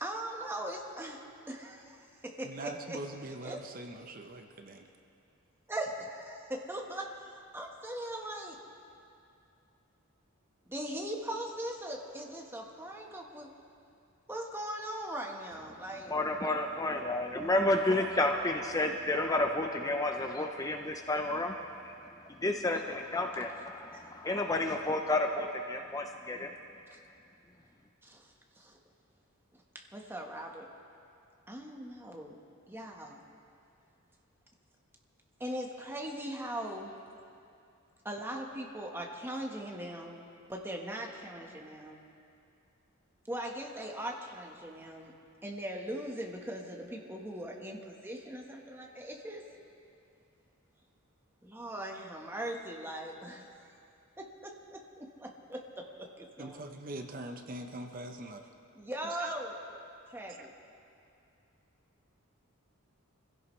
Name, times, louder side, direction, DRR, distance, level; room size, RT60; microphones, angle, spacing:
voice 1, 0.0-3.0 3.4-3.6 5.7-8.6 10.7-13.5 14.3-16.2 23.9-24.0 26.9-27.0 28.0-28.8 29.7-30.7 31.5-32.4 32.7-33.2 35.4-36.9 38.0-40.2 40.5-42.0 43.3-45.1 45.4-49.4 51.4-53.5 54.2-56.6 58.7-59.5 60.1-60.5, right 1 dB, 10° right, 0 dB, 1.3 m, -40 dB
voice 2, 2.4-4.9 56.4-58.5 59.2-59.3 60.4-60.5, right 2 dB, 40° right, 5 dB, 0.8 m, -42 dB
voice 3, 16.1-21.6 22.4-26.5, left 2 dB, 15° left, 4 dB, 0.6 m, -30 dB
25.0 x 16.5 x 3.2 m, 2.6 s
head